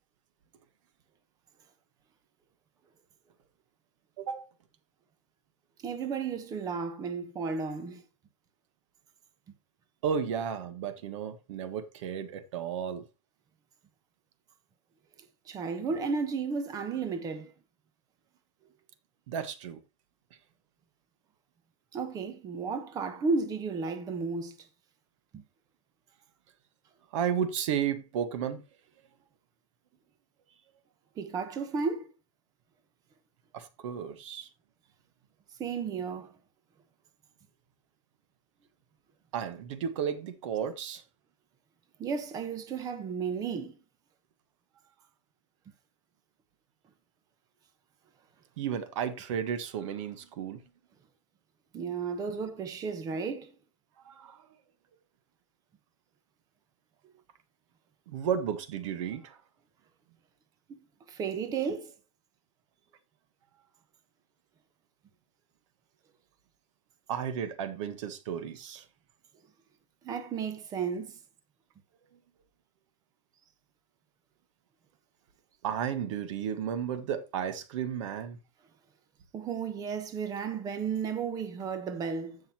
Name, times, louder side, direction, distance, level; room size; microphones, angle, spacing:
voice 1, 4.2-4.5 10.0-13.0 19.3-19.8 27.1-28.6 33.5-34.5 39.3-41.0 48.6-50.6 54.0-54.5 58.1-59.4 67.1-68.8 75.6-78.4, right 8 dB, 70° right, 1.5 m, -33 dB
voice 2, 5.8-8.0 15.5-17.5 21.9-24.6 25.3-25.4 31.2-32.1 35.6-36.3 42.0-43.8 51.7-53.5 60.7-60.8 61.1-61.9 70.0-71.1 79.3-82.4, right 5 dB, 20° right, 1.1 m, -33 dB
15.5 x 5.6 x 2.9 m
supercardioid pair, 165°, 16 cm